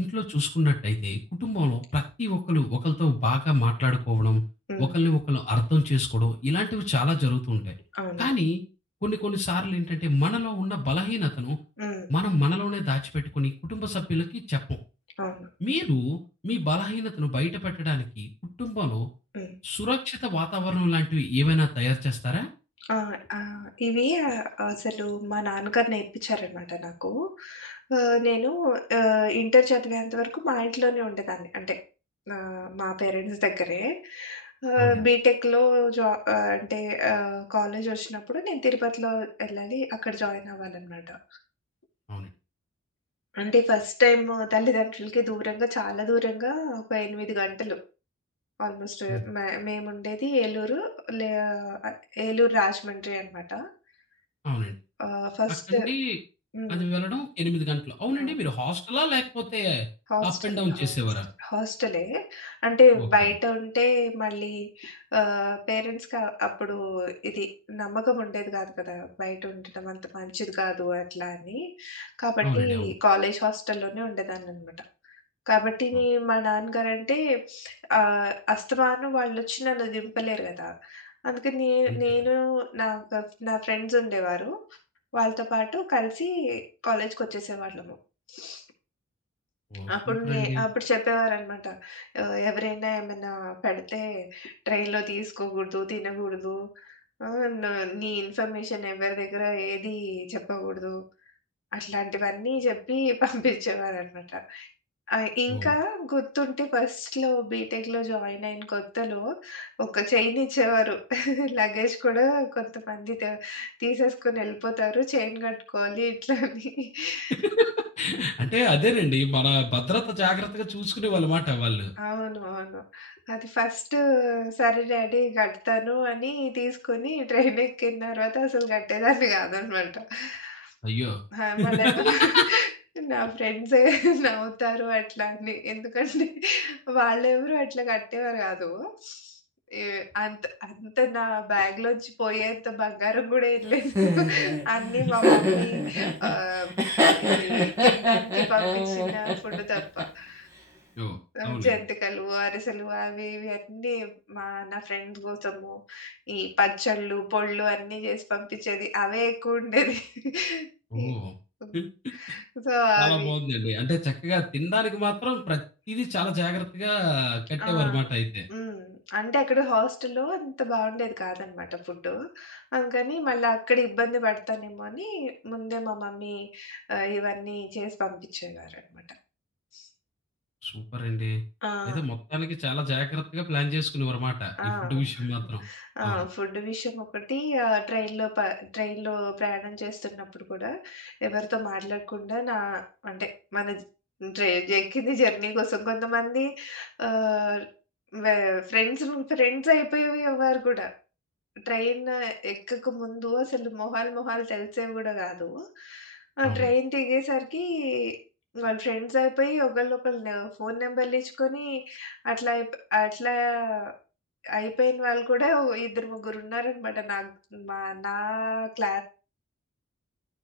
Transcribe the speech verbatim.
ఇంట్లో చూసుకున్నట్టయితే కుటుంబంలో ప్రతి ఒక్కళ్ళు ఒకళ్ళతో బాగా మాట్లాడుకోవడం, హ్మ్. ఒకళ్ళని ఒకళ్ళు అర్థం చేసుకోవడం ఇలాంటివి చాలా జరుగుతూ ఉంటాయి. అవును. కానీ కొన్ని కొన్ని సార్లేంటంటే మనలో ఉన్న బలహీనతను హ్మ్. మనం మనలోనే దాచిపెట్టుకొని కుటుంబ సభ్యులకి చెప్పం. అవును. మీరు మీ బలహీనతను బయట పెట్టడానికి కుటుంబంలో హ్మ్. సురక్షిత వాతావరణం లాంటివి ఏవైనా తయారు చేస్తారా? ఆ! ఆహ్, ఇవి ఆహ్, అసలు మా నాన్నగారు నేర్పించారనమాట నాకు. ఆహ్, నేను ఆహ్, ఇంటర్ చదివేంత వరకు మా ఇంట్లోనే ఉండేదాన్ని. అంటే ఆహ్, మా పేరెంట్స్ దగ్గరే. ఆహ్, అవునండి. బీటెక్‌లో జా ఆహ్, అంటే ఆహ్, కాలేజొచ్చినప్పుడు నేను తిరుపతిలో ఎళ్ళాలి. అక్కడ జాయిన్ అవ్వాలనమాట. అవునండి. అంటే ఫస్ట్ టైమ్ తల్లిదండ్రులకి దూరంగా, చాలా దూరంగా ఒక ఎనిమిది గంటలు ఆల్‌మోస్ట్ హ్మ్. మే మేముండేది ఏలూరు. లే ఆహ్, ఏలూరు రాజమండ్రి అనమాట. అవునండి. ఆహ్, ఫస్ట్ అక్కడి నుండి అది హ్మ్. వెళ్ళడం ఎనిమిది గంటలు. అవునండి. అవును. మీరు హాస్టలా? లేకపోతే up and hostel. Down చేసేవారా? Host హాస్టలే. అంటే ఓకే అండి. బయట ఉంటే మళ్ళీ ఆహ్, పేరెంట్స్‌కి అప్పుడు ఇది నమ్మకం ఉండేది కాదు కదా! బయట ఉండటం అంత మంచిది కాదు అట్లా అని. కాబట్టి అవునండి. అవును. కాలేజ్ హాస్టల్‌లోనే ఉండేదాన్ననమాట. కాబట్టి నీ అవును. మా నాన్నగారంటే ఆహ్, అస్తమానం వాళ్ళొచ్చి నన్ను దింపలేరు గదా! అందుకని నే అంతేనండి. నేను నాకు నా ఫ్రెండ్స్ ఉండేవారు. వాళ్ళతో పాటు కలిసి కాలేజ్‌కొచ్చేసేవాళ్ళము. ఓహ్! అప్పుడు నే సూపరండి. అప్పుడు చెప్పేవారనమాట. ఆహ్, ఎవరైనా ఏమన్నా పెడితే ట్రైన్‌లో తీసుకోకూడదు, తినకూడదు. ఆహ్, న నీ ఇన్ఫర్మేషన్ ఎవరి దగ్గర ఏది చెప్పకూడదు. అట్లాంటివన్నీ చెప్పి పంపించేవారనమాట. ఆహ్, ఓహ్! ఇంకా గుర్తుంటే ఫస్ట్‌లో బీటెక్‌లో జాయిన్ అయిన కొత్తలో ఒక చైన్ ఇచ్చేవారు. లగేజ్ కూడా కొంతమంది త తీసేసుకొని ఎళ్ళిపోతారు. చైన్ కట్టుకోవాలి ఇట్లా అని. అంటే అదేనండి. మన భద్రత జాగ్రత్తగా చూసుకునేవాళ్ళమాట వాళ్ళు. అవును. అవును. అది ఫస్ట్ సరే డాడీ కడతాను అని తీసుకొని ట్రైన్ ఎక్కిన తర్వాత అసలు కట్టేదాన్ని కాదనమాట. అయ్యో! ఆ! మళ్ళా నా నా ఫ్రెండ్సే నవ్వుతారు అట్లా అని. ఎందుకంటే వాళ్ళెవరు అట్లా కట్టేవారు కాదు. ఏ అంత అంత నా బ్యాగ్‌లోంచి పోయేంత బంగారం కూడా ఏం లేదు. అన్నీ మా మమ్మీ ఆహ్, ఇది తినడానికి పంపించిన ఫుడ్ తప్ప. ఓహ్! ఆ! అవునండి. జంతికలు, అరిసెలు అవి ఇవి అన్నీ మా నా ఫ్రెండ్స్ కోసము ఈ పచ్చళ్ళు, పొళ్ళు అన్నీ చేసి పంపించేది. అవే ఎక్కువుండేది. ఈ ఓహ్! సో, చాలా అవి బావుందండి. అంటే చక్కగా తినడానికి మాత్రం ప్రతీదీ చాలా జాగ్రత్తగా ఆ! కట్టేవారుమాట అయితే. హ్మ్. అంటే అక్కడ హాస్టల్‌లో అంత బావుండేది కాదనమాట ఫుడ్డు. అందుకని మళ్ళా అక్కడ ఇబ్బంది పడతానేమో అని ముందే మా మమ్మీ ఆహ్, ఇవన్నీ చేసి పంపించేవారనమాట. సూపరండి. ఆ! అయితే మొత్తానికి చాలా జాగ్రత్తగా ప్లాన్ చేసుకునేవారుమాట. ఆ! ఈ ఫుడ్ విషయం మాత్రం. ఆ! అవును. ఫుడ్ విషయం ఒకటి ఆహ్, ట్రైన్‌లో ప ట్రైన్‌లో ప్రయాణం చేస్తున్నప్పుడు కూడా ఎవరితో మాట్లాడకుండా నా అంటే మన ట్రై ఎక్కింది జర్నీ కోసం. కొంతమంది ఆహ్, వె ఫ్రెండ్స్ ఫ్రెండ్స్ అయిపోయేవారు కూడా. ట్రైన్ ఎక్కక ముందు అసలు మొహాలు మొహాలు తెలిసేవి గూడా గాదు. ఆ అవునండి. ట్రైన్ దిగేసరికి వాళ్ళు ఫ్రెండ్స్ అయిపోయి ఒకళ్ళనొకళ్ళు ఫోను నంబర్‌లిచ్చుకొని అట్లా అయిప్ అట్లా అయిపోయిన వాళ్ళు కూడా ఇద్దరు ముగ్గురున్నారనమాట. నాకు మా నా క్లాస్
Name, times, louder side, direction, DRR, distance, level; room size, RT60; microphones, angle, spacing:
voice 1, 0.0-4.4 4.8-7.7 8.2-8.6 9.0-11.6 12.1-14.8 15.6-18.3 18.6-19.1 19.6-22.5 34.8-35.0 42.1-42.3 49.1-49.2 54.4-54.7 55.7-56.2 56.7-59.9 60.2-61.3 63.0-63.1 72.4-72.9 81.9-82.0 89.7-90.6 105.5-105.7 117.4-121.9 130.8-131.2 131.6-132.6 145.0-145.1 151.0-151.2 151.4-151.7 160.9-161.3 161.7-161.9 163.0-165.6 165.9-168.5 180.6-181.4 181.8-185.6 186.0-186.2 206.4-206.7, left 2 dB, 35° left, 1 dB, 1.1 m, -26 dB
voice 2, 7.9-8.3 11.8-12.1 15.2-15.5 19.3-19.6 22.9-31.8 32.3-41.2 43.3-47.8 48.6-53.7 55.0-55.9 56.5-56.9 58.2-58.4 60.1-60.9 61.4-74.7 75.5-84.6 85.1-88.0 88.3-88.6 89.9-101.0 101.7-104.7 105.1-117.3 122.0-130.7 131.3-132.7 133.0-139.3 139.7-146.7 147.2-150.5 151.3-160.7 160.9-161.1 161.6-161.8 162.1-163.3 167.6-168.1 168.5-179.0 179.7-179.8 181.6-182.0 184.6-185.3 185.6-193.8 194.2-197.7 198.1-200.9 201.7-208.2 208.5-213.9 214.4-219.0, left 3 dB, 75° left, 3 dB, 2.1 m, -27 dB
Laughter, 143.9-150.0, left 1 dB, 15° right, 1.9 m, -24 dB
12.0 x 4.4 x 4.7 m, 0.30 s
head